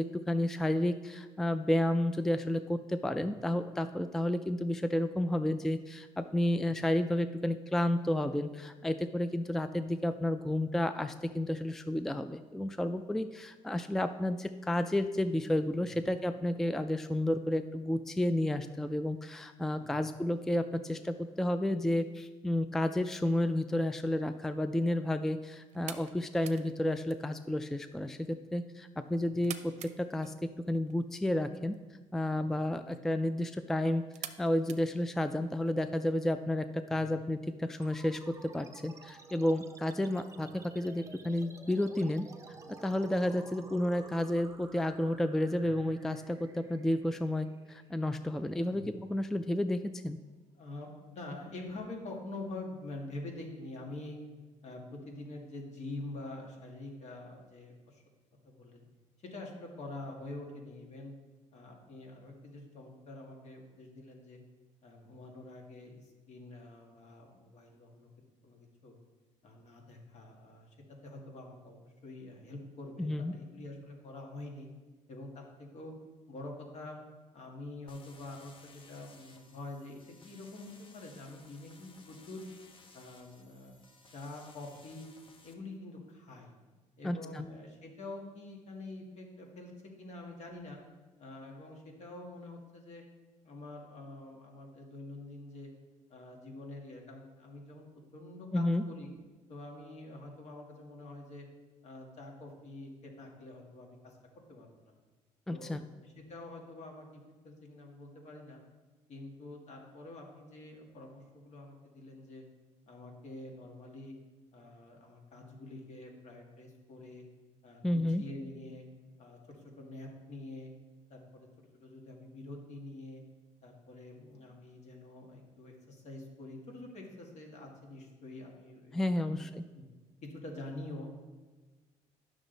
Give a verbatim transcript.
একটুখানি শারীরিক আ ব্যায়াম যদি আসলে করতে পারেন, তাহ তাহ তাহলে কিন্তু বিষয়টা এরকম হবে যে আপনি অ্যা শারীরিকভাবে একটুখানি ক্লান্ত হবেন। এতে করে কিন্তু রাতের দিকে আপনার ঘুমটা আসতে কিন্তু আসলে সুবিধা হবে এবং সর্বোপরি আসলে আপনার যে কাজের যে বিষয়গুলো সেটাকে আপনাকে আগে সুন্দর করে একটু গুছিয়ে নিয়ে আসতে হবে এবং আ কাজগুলোকে আপনার চেষ্টা করতে হবে যে উম কাজের সময়ের ভিতরে আসলে রাখার বা দিনের ভাগে আ অফিস টাইমের ভিতরে আসলে কাজগুলো শেষ করা। সেক্ষেত্রে আপনি যদি প্রত্যেকটা কাজকে একটুখানি গুছিয়ে রাখেন আ বা একটা নির্দিষ্ট টাইম আ ওই যদি আসলে সাজান তাহলে দেখা যাবে যে আপনার একটা কাজ আপনি ঠিকঠাক সময়ে শেষ করতে পারছেন এবং কাজের মা ফাঁকে, ফাঁকে যদি একটুখানি বিরতি নেন আ তাহলে দেখা যাচ্ছে যে পুনরায় কাজের প্রতি আগ্রহটা বেড়ে যাবে এবং ওই কাজটা করতে আপনার দীর্ঘ সময় আ নষ্ট হবে না। এভাবে কি কখনো আসলে ভেবে দেখেছেন? আ না, এভাবে কখনো ভা মানে ভেবে দেখিনি। আমি আ প্রতিদিনের যে জিম বা শারীরিক আ যে কসরতের কথা বললেন, সেটা আসলে করা হয়ে ওঠেনি। ইভেন আ আপনি আরো একটি যে চমৎকার আমাকে উপদেশ দিলেন যে, আ ঘুমানোর আগে স্ক্রিন আ বা মোবাইল বা অন্য কি কোনো কিছু আ না দেখা, আ সেটাতে হয়তোবা আমাকে অবশ্যই আ হেল্প করবে। হুম, বাট এগুলি আসলে করা হয়নি এবং তার থেকেও বড় কথা, আমি হয়তোবা আরো একটা যেটা উম হয় যে, এটা কি এরকম হতে পারে যে আমি দিনে কিন্তু প্রচুর আম আ চা, কফি এগুলি কিন্তু খাই এবং আচ্ছা। আ সেটাও কি এখানে ইফেক্ট ফেলছে কিনা আমি জানি না। আ এবং সেটাও মনে হচ্ছে যে আমার আ আমার যে দৈনন্দিন যে আ জীবনের ইয়ে, কারণ আমি যখন প্রচন্ড হু, কাজ হু। করি, তো আমি হয়তোবা আমার কাছে মনে হয় যে আ চা, কফি খে না খেলে হয়তোবা আমি কাজটা করতে পারব না। তো আচ্ছা। সেটাও হয়তোবা আমাকে ইফেক্ট ফেলছে কিনা আমি বলতে পারি না। কিন্তু তারপরেও আপনি যে পরামর্শগুলো আমাকে দিলেন যে, আমাকে নরমালি আ আমার কাজগুলিকে prioritize করে আ হু, হু। গুছিয়ে নিয়ে, আ ছোট, ছোট ন্যাপ নিয়ে, তারপরে ছোট, ছোট যদি আমি বিরতি নিয়ে, তারপরে উম আমি যেন একটু এক্সারসাইজ করি। ছোট, ছোট এক্সারসাইজ আছে নিশ্চয়ই, আমি হ্যাঁ, এগুলি হ্যাঁ অবশ্যই। উম কিছুটা জানিও।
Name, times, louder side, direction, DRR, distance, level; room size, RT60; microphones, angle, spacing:
voice 1, 0.0-29.7 30.0-30.3 30.7-31.8 32.1-34.0 34.4-42.3 42.8-48.8 49.1-50.2 73.0-73.3 87.0-87.4 98.5-98.8 105.5-105.8 117.8-118.2 128.9-129.6, left 1 dB, 5° left, 10 dB, 0.3 m, -31 dB
voice 2, 6.6-6.9 15.8-16.0 19.8-20.0 29.2-29.4 32.3-32.7 36.9-37.1 45.6-45.8 48.7-48.9 50.5-54.2 54.6-58.0 58.4-58.8 59.2-61.1 61.5-64.4 64.8-68.1 68.4-68.9 69.4-70.7 71.0-74.7 75.1-75.9 76.3-77.0 77.3-82.4 82.9-83.7 84.1-85.1 85.4-86.5 87.0-89.7 90.0-90.8 91.2-93.0 93.4-95.7 96.1-97.9 98.1-99.1 99.5-101.5 101.8-104.2 104.5-104.9 105.5-108.6 109.1-112.4 112.9-114.1 114.5-117.2 117.6-118.8 119.2-120.7 121.1-123.2 123.6-129.5 129.8-129.9 130.2-131.1, left 2 dB, 60° left, 1 dB, 1.9 m, -46 dB
sound 1, 24.3-35.7, right 9 dB, 60° right, 0.6 m, -51 dB
sound 2, 37.8-48.8, right 4 dB, 25° right, 0.8 m, -53 dB
sound 3, 77.9-85.5, left 3 dB, 45° left, 1.1 m, -59 dB
9.9 x 6.1 x 3.9 m, 1.3 s
cardioid pair, 100°, 13 cm